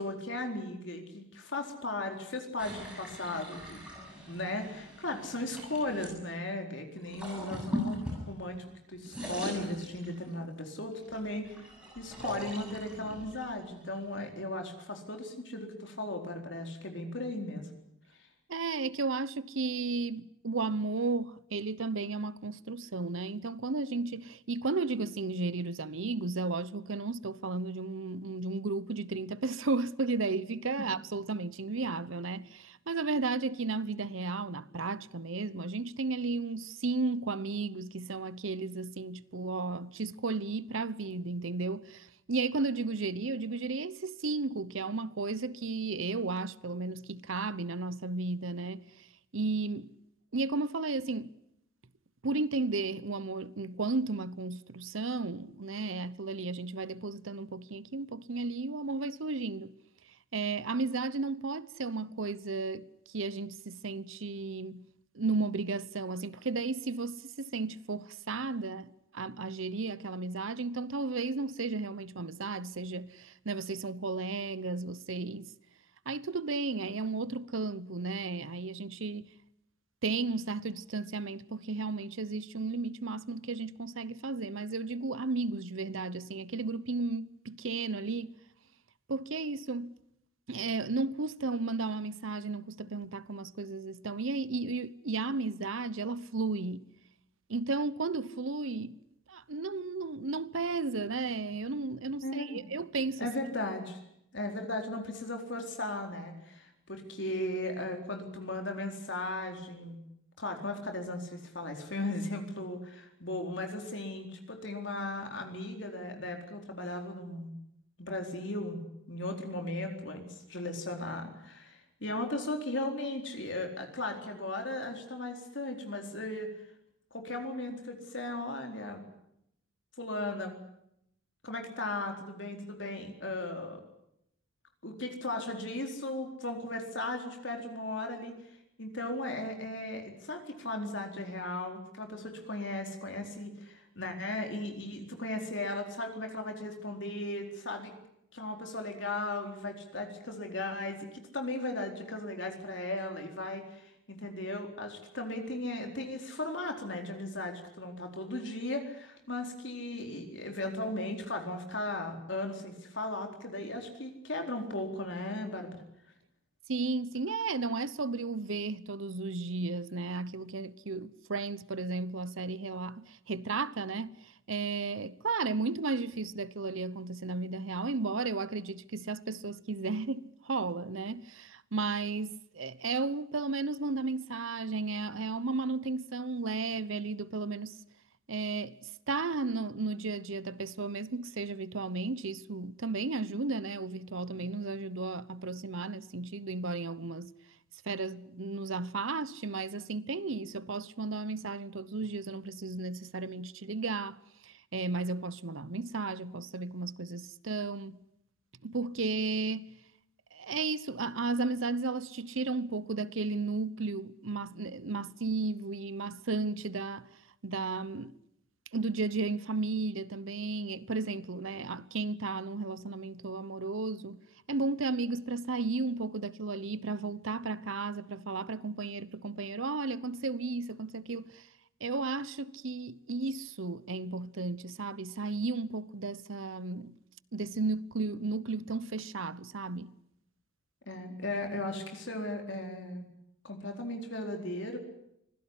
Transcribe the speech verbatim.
que é amiga, que, que faz parte, fez parte do passado, que, né? Claro que são escolhas, né? É que nem o relacionamento romântico que tu escolhe investir em determinada pessoa, tu também escolhe manter aquela amizade. Então, eu acho que faz todo sentido o que tu falou, Bárbara. Acho que é bem por aí mesmo. É, é que eu acho que o amor, ele também é uma construção, né? Então, quando a gente. E quando eu digo assim, gerir os amigos, é lógico que eu não estou falando de um, um- de um grupo de trinta pessoas, porque daí fica absolutamente inviável, né? Mas a verdade é que na vida real, na prática mesmo, a gente tem ali uns cinco amigos que são aqueles assim, tipo, ó, te escolhi pra vida, entendeu? E aí, quando eu digo gerir, eu digo gerir esses cinco, que é uma coisa que eu acho, pelo menos, que cabe na nossa vida, né? E, e é como eu falei, assim, por entender o amor enquanto uma construção, né? É aquilo ali, a gente vai depositando um pouquinho aqui, um pouquinho ali, e o amor vai surgindo. É, amizade não pode ser uma coisa que a gente se sente numa obrigação, assim, porque daí se você se sente forçada a, a gerir aquela amizade, então talvez não seja realmente uma amizade, seja, né, vocês são colegas, vocês. Aí tudo bem, aí é um outro campo, né? Aí a gente tem um certo distanciamento porque realmente existe um limite máximo do que a gente consegue fazer. Mas eu digo amigos de verdade, assim, aquele grupinho pequeno ali, porque é isso. É, não custa mandar uma mensagem, não custa perguntar como as coisas estão. E, aí- e- e a amizade, ela flui. Então, quando flui, não, não, não pesa, né? Eu não, eu não sei. Eu penso É assim. verdade, é verdade, não precisa forçar, né? Porque eh, quando tu manda mensagem, claro, não vai ficar dez anos sem se falar, isso foi um exemplo bobo, mas assim, tipo, eu tenho uma amiga da, da época que eu trabalhava no Brasil, em outro momento, antes de lecionar, e é uma pessoa que realmente, eh, é claro que agora a gente está mais distante, mas eh, qualquer momento que eu disser, olha, fulana, como é que tá? Tudo bem, tudo bem? Ah, o que que tu acha disso? Vamos conversar, a gente perde uma hora ali. Então, é, é- sabe o que que aquela amizade é real? Aquela pessoa te conhece, conhece, né? E, e tu conhece ela, tu sabe como é que ela vai te responder, tu sabe que é uma pessoa legal e vai te dar dicas legais, e que tu também vai dar dicas legais para ela e vai, entendeu? Acho que também tem, é, tem esse formato, né, de amizade que tu não tá todo dia, mas que eventualmente, claro, vão ficar anos sem se falar, porque daí acho que quebra um pouco, né, Bárbara? Sim, sim, é, não é sobre o ver todos os dias, né? Aquilo que, que o Friends, por exemplo, a série rela- retrata, né? É, claro, é muito mais difícil daquilo ali acontecer na vida real, embora eu acredite que se as pessoas quiserem, rola, né? Mas é, é o pelo menos mandar mensagem, é, é uma manutenção leve ali do pelo menos é, estar no, no dia a dia da pessoa, mesmo que seja virtualmente, isso também ajuda, né? O virtual também nos ajudou a aproximar nesse sentido, embora em algumas esferas nos afaste, mas assim, tem isso. Eu posso te mandar uma mensagem todos os dias, eu não preciso necessariamente te ligar, é, mas eu posso te mandar uma mensagem, eu posso saber como as coisas estão, porque é isso, a- as amizades elas te tiram um pouco daquele núcleo ma- massivo e maçante da, da, do dia a dia em família também. Por exemplo, né, a- quem tá num relacionamento amoroso, é bom ter amigos para sair um pouco daquilo ali, para voltar para casa, para falar para companheiro, para companheiro, olha, aconteceu isso, aconteceu aquilo. Eu acho que isso é importante, sabe? Sair um pouco dessa desse núcleo, núcleo tão fechado, sabe? É, eu acho que isso é, é completamente verdadeiro.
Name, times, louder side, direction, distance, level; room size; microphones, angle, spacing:
voice 1, 0.0-3.8 4.2-11.7 12.0-17.7 30.8-30.9 102.2-102.6 103.2-104.0 104.3-110.0 110.4-117.5 118.0-118.8 119.1-126.5 127.1-129.0 130.0-130.6 131.4-133.8 134.8-138.3 138.8-147.9 148.3-165.8 240.9-243.1 243.4-244.8, left 2 dB, 70° left, 4.2 m, -37 dB
sound 1, 2.6-6.1 7.0-8.7 8.9-10.4 11.0-14.4, left 1 dB, 5° right, 7.4 m, -41 dB
voice 2, 18.5-48.8 49.3-49.9 50.3-51.3 52.2-59.7 60.3-62.9 63.1-64.8 65.1-75.5 76.1-79.3 80.0-88.3 89.1-89.9 90.5-96.9 97.5-99.0 99.3-103.3 166.7-187.8 188.3-197.3 197.9-208.0 208.6-209.8 210.3-217.1 217.4-218.2 218.7-224.2 224.5-231.5 231.8-237.0 237.3-240.0, right 3 dB, 85° right, 0.9 m, -34 dB
25.0 x 16.5 x 10.0 m
head